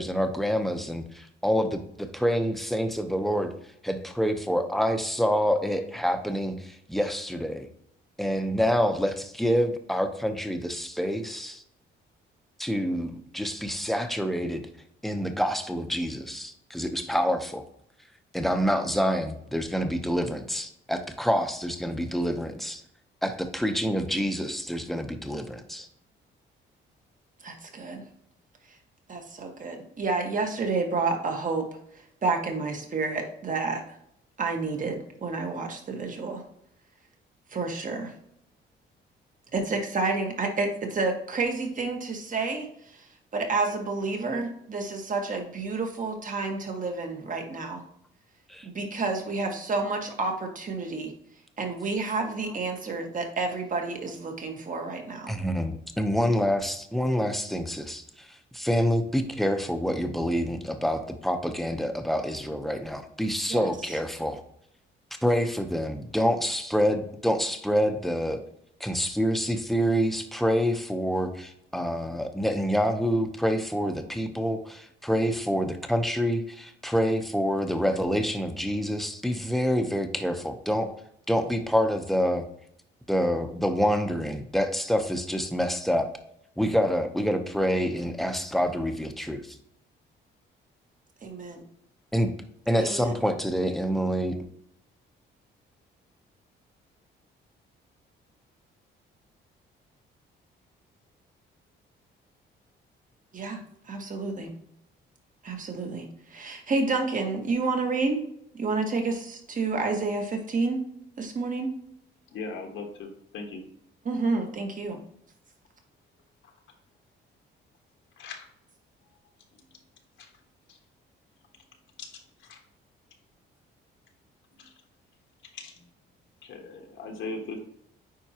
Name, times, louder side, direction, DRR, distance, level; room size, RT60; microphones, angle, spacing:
voice 1, 0.0-3.5 3.8-7.7 8.2-11.6 12.6-14.7 15.0-17.6 18.3-22.8 23.2-25.9 48.5-48.7 55.3-64.4 65.2-68.4 68.8-80.9 81.3-82.4 83.1-86.1 86.6-89.6 92.1-92.3 92.7-94.4, equal, ahead, 6 dB, 0.9 m, -27 dB
voice 2, 27.4-28.0 29.1-31.7 32.2-33.8 34.4-36.4 37.5-38.1 39.5-43.0 43.3-47.8 48.6-51.1 51.6-55.3 63.5-63.7 91.2-91.6 92.8-93.2 103.3-103.6 103.9-104.5 105.4-108.2 108.6-110.8 111.2-111.7 114.0-115.0, right 3 dB, 40° right, 3 dB, 1.6 m, -29 dB
voice 3, 112.3-113.6 118.2-118.5 120.2-120.3 120.7-120.8 122.0-122.1 122.5-122.6 124.6-124.7 125.5-125.7 126.5-127.6, left 3 dB, 75° left, 2 dB, 1.4 m, -38 dB
9.3 x 4.5 x 3.0 m, 0.71 s
cardioid pair, 90°, 20 cm